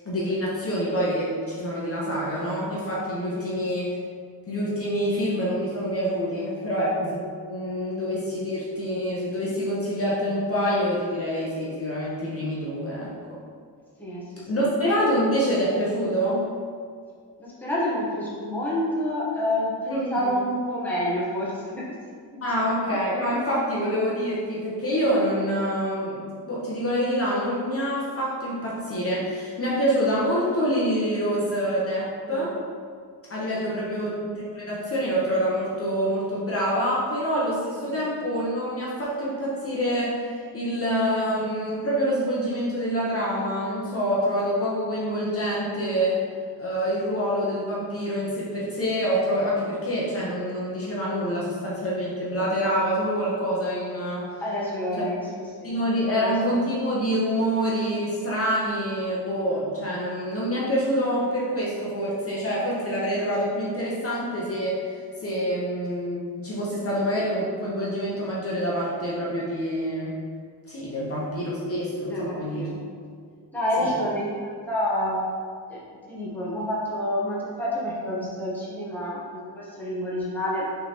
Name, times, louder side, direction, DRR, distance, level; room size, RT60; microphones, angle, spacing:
voice 1, 0.0-4.0 4.5-13.4 14.5-16.5 19.9-20.1 22.4-32.6 33.3-46.2 46.6-54.3 55.6-64.8 65.2-70.1 70.7-72.6 73.8-73.9, equal, 35° left, -6 dB, 0.8 m, -26 dB
voice 2, 17.4-21.8 22.3-22.4 32.3-32.5 33.5-33.6 34.0-34.1 54.4-55.7 56.1-56.3 72.1-72.8 73.5-75.2 75.7-75.8 76.1-80.6, left 1 dB, 5° left, -7 dB, 0.9 m, -28 dB
5.6 x 3.3 x 2.9 m, 2.1 s
wide cardioid pair, 155°, 42 cm